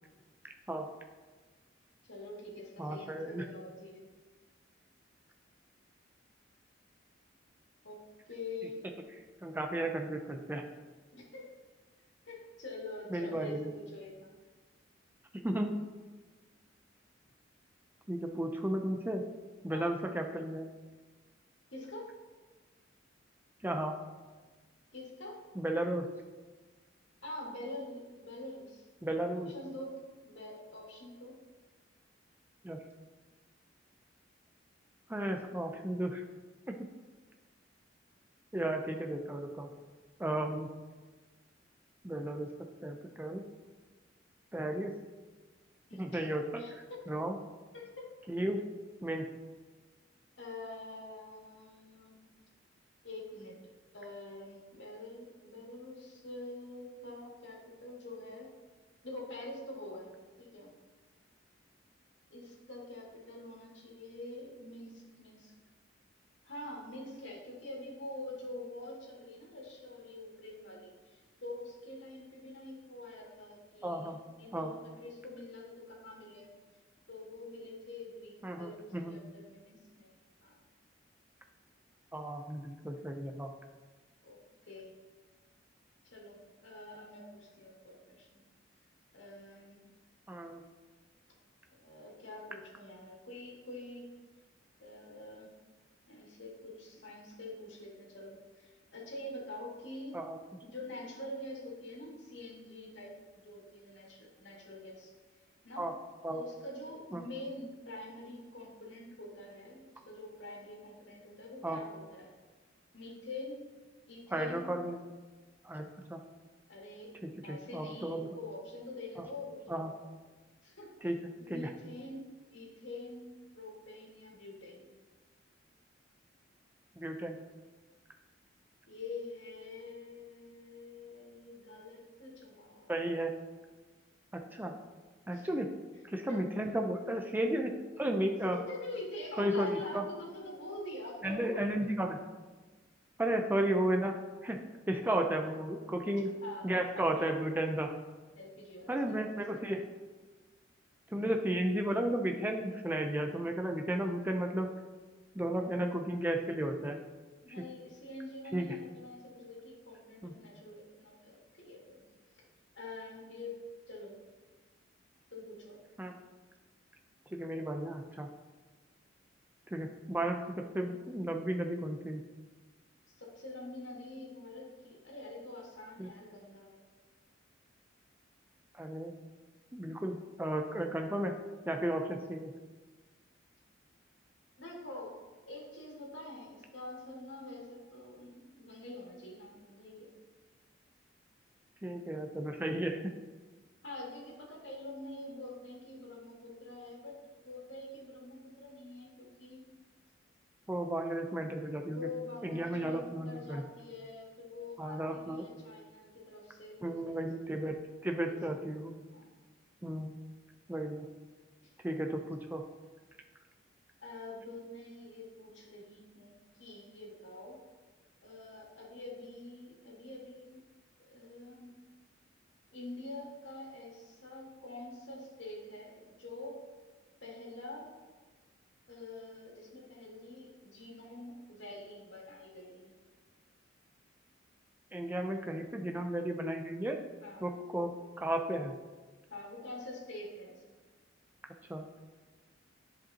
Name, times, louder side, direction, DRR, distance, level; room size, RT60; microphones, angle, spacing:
voice 1, 2.0-4.0 7.8-8.0 8.3-8.9 11.1-11.4 12.3-14.3 19.7-19.9 21.7-22.1 24.9-25.4 27.2-28.9 29.3-29.9 30.2-31.4 45.9-46.3 46.6-47.0 47.7-48.0 50.4-52.2 53.0-53.6 53.9-58.5 59.0-60.7 62.3-65.5 66.4-76.5 77.1-80.1 80.4-80.6 84.2-84.4 84.7-84.9 86.0-88.4 89.1-89.8 91.8-94.1 94.8-95.5 96.1-100.2 100.6-105.1 105.6-105.9 106.3-112.3 112.9-113.6 114.1-114.7 116.7-117.1 117.4-119.9 120.6-120.9 121.4-124.9 128.9-132.9 135.3-135.5 136.3-136.4 138.4-141.8 146.4-147.3 147.6-147.7 148.4-149.8 157.4-162.0 162.8-163.5 163.9-164.1 165.3-165.8 173.2-176.8 184.6-185.1 185.4-190.1 193.8-197.2 197.4-199.7 201.8-207.3 208.3-208.4 209.1-209.3 211.6-211.7 214.0-217.6 218.2-220.6 221.0-221.7 222.7-226.6 227.2-227.9 228.9-232.9 237.2-237.4 239.3-240.6, left 2 dB, 75° left, -3 dB, 2.2 m, -46 dB
voice 2, 2.8-3.5 9.4-10.6 13.1-13.7 15.4-15.8 18.1-19.2 19.6-20.7 23.6-23.9 25.6-26.1 29.0-29.5 32.6-32.8 35.1-36.2 36.7-36.8 38.5-39.7 40.2-40.7 42.0-42.5 42.8-43.5 44.5-44.9 46.0-46.6 47.1-47.4 48.3-48.6 49.0-49.3 73.8-74.2 74.5-74.7 78.4-79.1 82.1-83.5 90.3-90.6 100.1-100.4 105.8-105.9 106.2-106.4 107.1-107.2 111.6-111.8 114.3-115.0 115.6-116.2 117.2-118.3 119.2-119.3 119.7-119.9 121.0-121.2 121.5-121.7 127.0-127.4 132.9-133.3 134.3-134.7 135.3-135.7 136.1-138.6 139.4-140.0 141.2-142.2 143.2-144.1 144.4-144.6 144.9-146.3 146.6-147.9 148.9-149.8 151.1-154.7 155.3-157.0 158.5-158.8 160.2-160.3 166.0-166.1 167.3-168.3 169.7-172.2 176.0-176.1 178.7-179.1 179.7-181.3 181.7-182.5 191.8-193.1 200.7-202.1 202.4-203.6 204.8-205.4 206.8-207.8 208.0-208.9 209.8-210.1 210.7-211.1 211.8-212.6 234.9-237.0 237.4-237.9 238.2-238.7 241.7-241.8, right 1 dB, 10° right, 3 dB, 0.5 m, -34 dB
13.5 x 5.1 x 2.8 m, 1.3 s
head